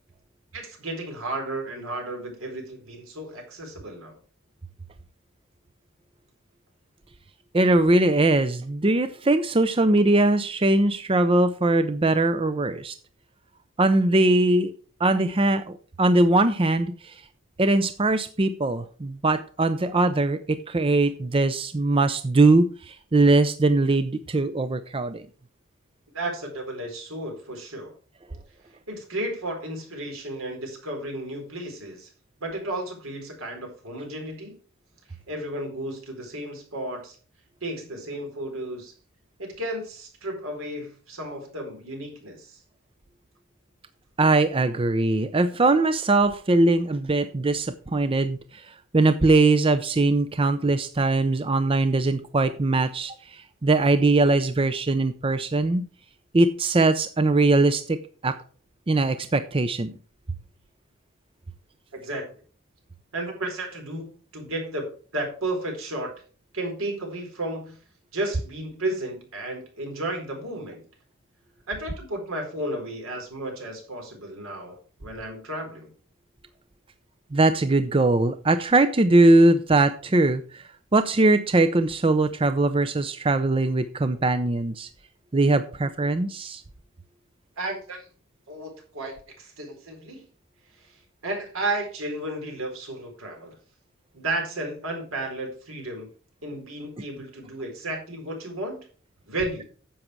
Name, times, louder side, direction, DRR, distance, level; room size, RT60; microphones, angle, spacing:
voice 1, 0.5-4.2 26.1-27.9 28.9-32.1 32.4-34.6 35.3-37.2 37.6-38.9 39.4-42.6 61.9-62.3 63.1-66.1 66.5-67.8 68.1-70.8 71.7-75.9 87.6-88.1 88.5-90.2 90.8-90.9 91.2-93.6 94.1-96.1 96.4-98.8 99.2-99.7, right 1 dB, 80° right, 2 dB, 4.3 m, -33 dB
voice 2, 7.5-13.0 13.8-14.7 15.0-17.2 17.6-25.3 44.2-55.8 56.3-58.0 58.2-58.4 58.9-59.9 77.3-80.6 80.9-84.9 85.3-86.6, right 2 dB, 25° right, 11 dB, 0.5 m, -21 dB
10.0 x 7.3 x 4.6 m, 0.40 s
head